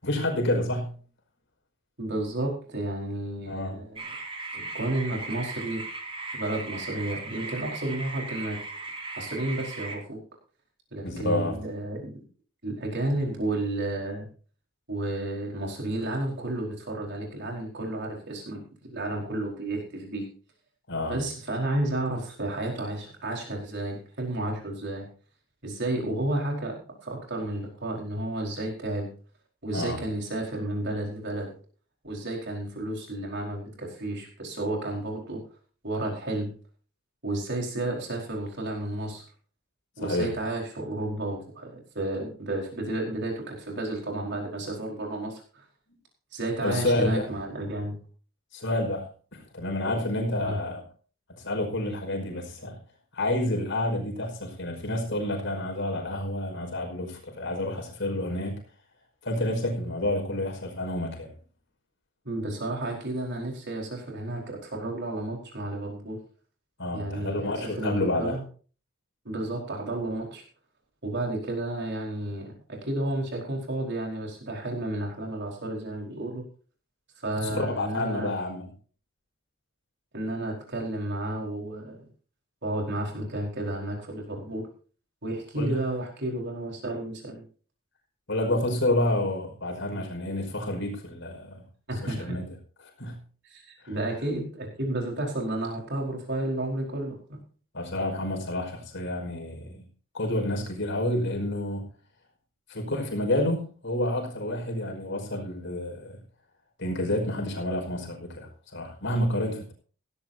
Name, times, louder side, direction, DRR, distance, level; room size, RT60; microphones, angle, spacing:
voice 1, 0.0-0.9 3.5-3.8 11.0-11.6 20.9-21.2 29.7-30.0 40.0-40.3 46.6-47.3 48.5-50.8 51.4-52.8 53.1-58.6 59.2-61.3 66.8-68.4 77.4-78.7 85.6-85.8 88.3-91.6 92.0-92.5 93.0-93.2 93.8-93.9 97.7-99.8 100.1-101.8 102.7-106.2 106.8-109.7, left 1 dB, 65° left, 3 dB, 5.3 m, -29 dB
voice 2, 2.0-4.0 4.5-5.8 6.3-8.6 9.1-10.2 10.9-12.2 12.6-14.3 14.9-20.3 21.1-25.1 25.6-29.1 29.6-31.5 32.0-35.4 35.8-36.5 37.2-39.2 40.0-45.6 46.3-48.0 50.3-50.6 62.2-66.2 66.9-68.4 69.2-70.4 71.0-76.4 77.2-78.3 80.1-82.1 82.6-84.7 85.2-87.4 91.9-92.4 93.4-97.4, right 1 dB, 60° right, 0 dB, 4.8 m, -32 dB
sound 1, 4.0-10.0, right 3 dB, 25° right, 3.9 m, -37 dB
18.0 x 15.5 x 2.8 m, 0.40 s
head